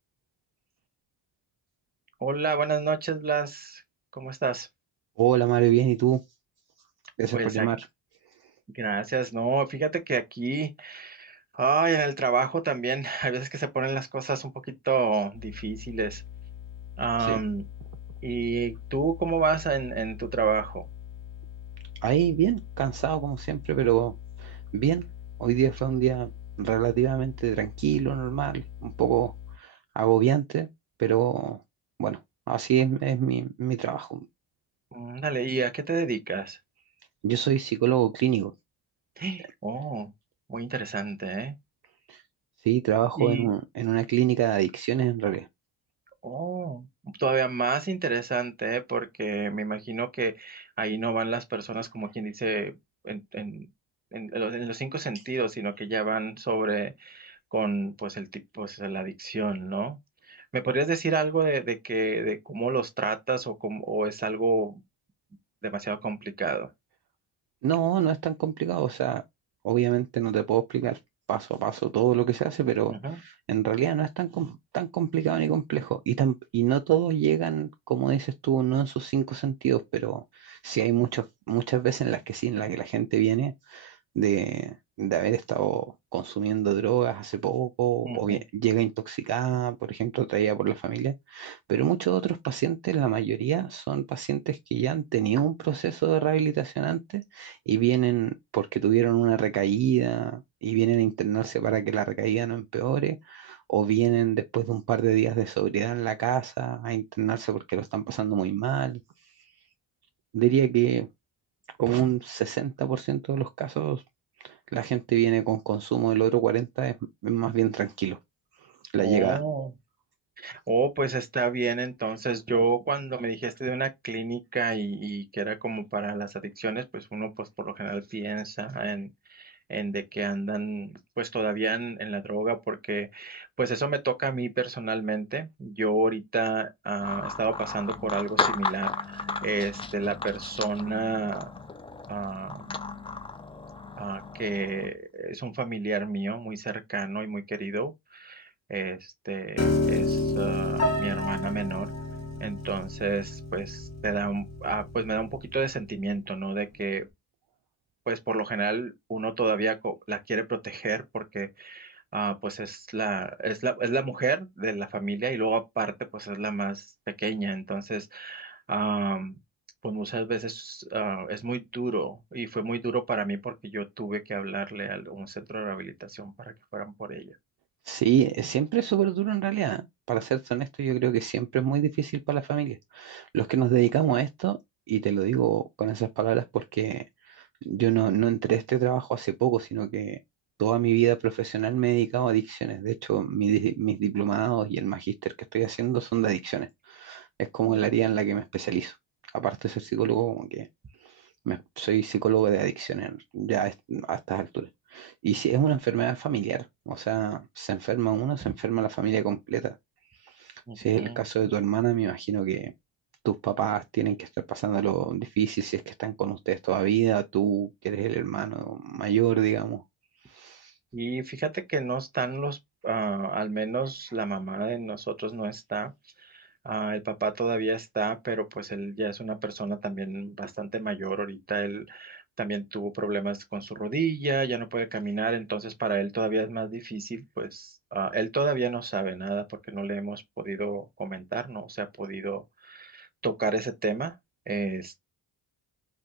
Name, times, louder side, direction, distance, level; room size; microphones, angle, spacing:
voice 1, 2.2-3.8 4.1-4.7 7.3-7.7 8.7-16.2 17.0-17.6 18.2-20.9 34.9-36.6 39.2-40.1 40.5-41.5 43.2-43.5 46.2-52.7 53.0-53.7 54.1-60.0 60.3-64.8 65.6-66.7 72.9-73.2 88.0-88.4 119.0-119.7 120.4-141.5 142.1-142.7 144.0-151.9 152.4-157.1 158.1-166.9 167.2-169.4 169.8-176.3 176.7-177.4 197.7-197.8 210.7-211.2 220.9-222.6 222.8-225.9 226.2-244.1 244.5-245.0, right 4 dB, 20° right, 0.8 m, -30 dB
voice 2, 5.2-6.2 7.2-7.9 17.2-17.4 22.0-25.0 25.4-26.3 26.6-30.7 31.0-31.6 32.0-32.2 32.5-34.3 37.2-38.5 42.1-42.2 42.6-45.5 67.6-69.2 69.6-71.0 71.3-85.8 86.1-109.0 110.3-111.1 111.8-114.0 114.4-117.0 117.2-118.2 118.6-119.4 177.9-184.6 184.9-190.2 190.6-197.3 197.5-199.0 199.3-200.7 201.0-209.8 210.2-212.7 213.2-219.8 220.3-220.7, right 11 dB, 55° right, 0.5 m, -26 dB
sound 1, 15.3-29.6, left 10 dB, 65° left, 0.6 m, -42 dB
sound 2, 137.0-144.9, left 3 dB, 15° left, 0.3 m, -34 dB
Piano, 149.6-155.8, left 2 dB, 30° left, 1.0 m, -30 dB
2.6 x 2.4 x 3.5 m
supercardioid pair, 45°, 49 cm